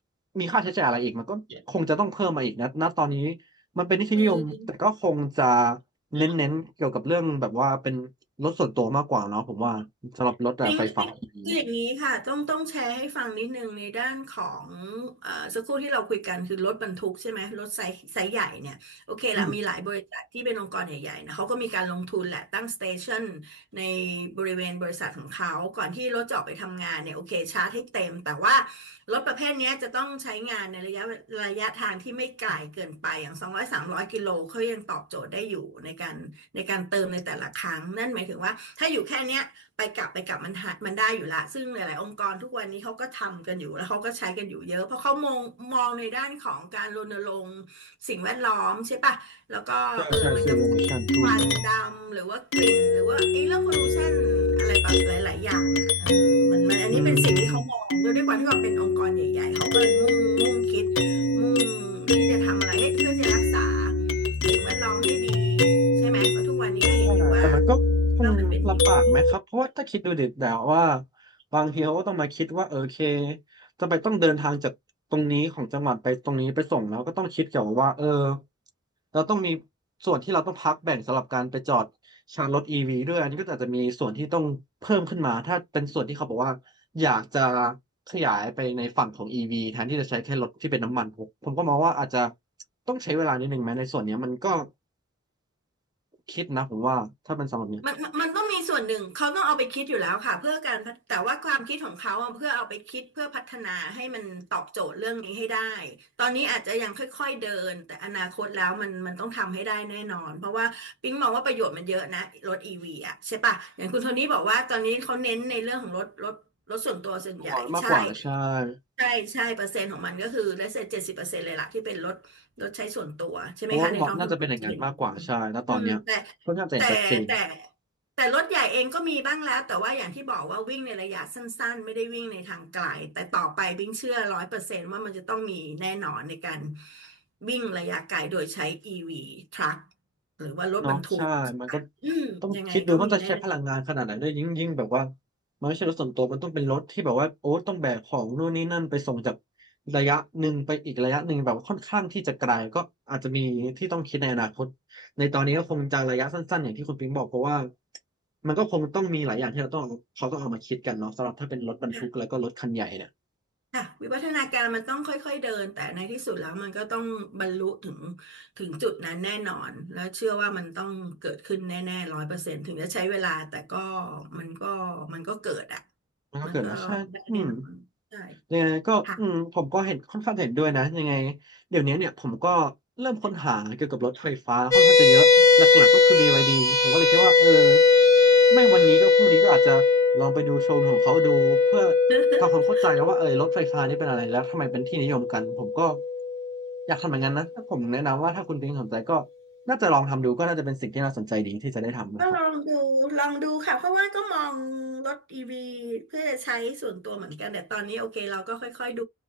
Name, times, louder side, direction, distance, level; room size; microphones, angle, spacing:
voice 1, 0.3-3.4 3.8-5.8 6.1-8.1 8.4-9.9 10.1-11.1 11.4-11.6 19.4-19.5 50.0-51.4 56.9-57.6 67.1-67.8 68.2-71.0 71.5-73.4 73.8-74.7 75.1-78.4 79.1-79.6 80.0-81.9 82.3-86.6 86.9-87.8 88.1-92.3 92.9-94.7 96.3-97.8 117.4-118.8 123.7-126.0 126.5-126.8 127.1-127.3 140.8-141.8 142.4-145.1 145.6-149.4 149.9-157.7 158.4-163.1 176.3-177.6 178.5-182.7 183.0-185.3 185.6-187.8 188.5-189.8 190.1-192.0 192.4-196.0 196.9-199.2 199.7-202.2, right 2 dB, 20° right, 0.6 m, -26 dB
voice 2, 4.1-4.7 6.1-6.3 10.6-11.1 11.4-50.7 51.2-64.0 64.5-67.6 68.2-68.8 97.8-116.4 116.7-118.1 119.0-124.3 124.6-125.3 125.6-126.3 126.8-127.7 128.2-137.1 137.4-139.8 140.4-141.3 141.7-143.4 161.9-162.1 163.7-175.8 176.4-177.8 178.1-178.4 179.0-179.2 184.2-184.3 188.8-188.9 192.1-192.4 192.8-192.9 202.2-209.0, right 3 dB, 65° right, 1.2 m, -30 dB
sound 1, 50.1-51.9 52.5-57.6 57.9-69.3, left 2 dB, 70° left, 0.6 m, -22 dB
sound 2, 184.7-197.3, left 4 dB, 15° left, 1.3 m, -19 dB
3.2 x 2.3 x 4.0 m
head